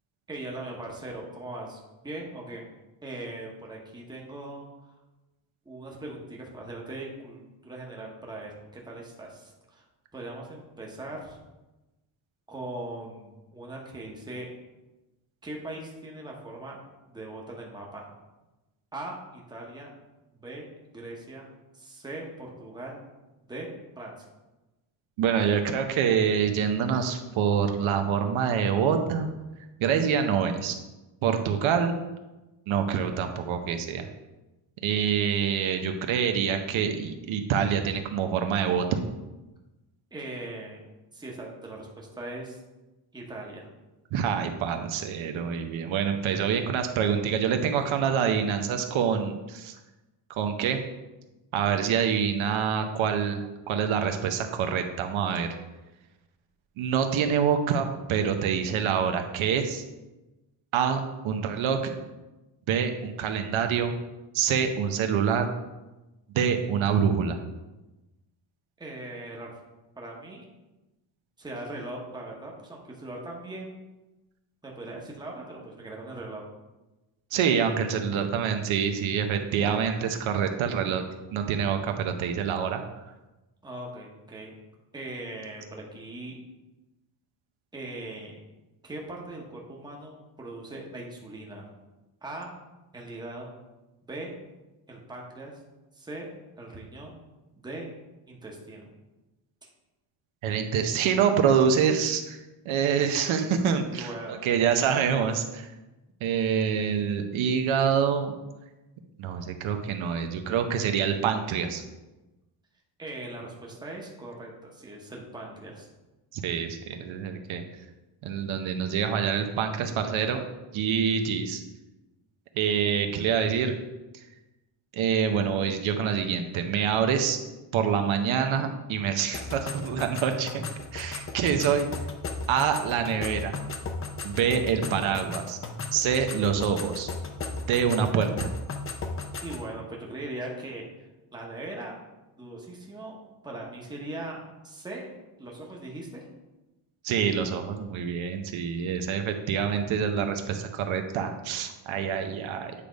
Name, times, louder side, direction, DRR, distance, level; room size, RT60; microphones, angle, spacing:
voice 1, 0.3-1.8 2.0-2.7 3.0-4.7 5.7-9.8 10.1-11.4 12.5-14.5 15.4-16.8 17.1-18.1 18.9-19.9 20.3-20.7 20.9-21.5 21.7-23.0 23.4-23.7 24.0-24.2 40.1-40.8 41.1-42.6 43.1-43.7 68.8-69.5 70.0-70.5 71.4-73.8 74.6-76.4 83.6-84.5 84.9-86.4 87.7-88.4 88.8-91.7 92.2-92.5 92.9-93.5 94.0-94.3 94.9-95.5 95.9-96.3 96.6-97.2 97.5-97.9 98.3-98.9 103.9-104.4 113.0-115.9 139.4-140.9 141.3-142.0 142.3-143.2 143.4-144.4 144.6-145.1 145.4-146.3, right 2 dB, 10° right, -2 dB, 1.0 m, -40 dB
voice 2, 25.2-29.3 29.8-30.8 31.2-31.9 32.7-34.0 34.8-39.0 44.1-49.8 50.3-50.8 51.5-53.4 53.7-55.5 56.8-59.8 60.7-62.0 62.7-63.9 64.3-65.5 66.3-67.4 77.3-81.0 81.3-82.8 100.4-105.7 106.2-108.4 109.2-111.8 116.3-117.6 118.2-120.4 120.7-121.6 122.5-123.8 124.9-127.4 127.7-130.6 130.9-131.9 132.5-133.6 134.2-135.6 135.9-137.1 137.7-138.5 147.0-152.7, right 7 dB, 70° right, 6 dB, 0.8 m, -26 dB
sound 1, 129.3-139.7, left 3 dB, 30° left, 0.5 m, -36 dB
8.4 x 3.5 x 5.1 m, 1.1 s
cardioid pair, 170°, 48 cm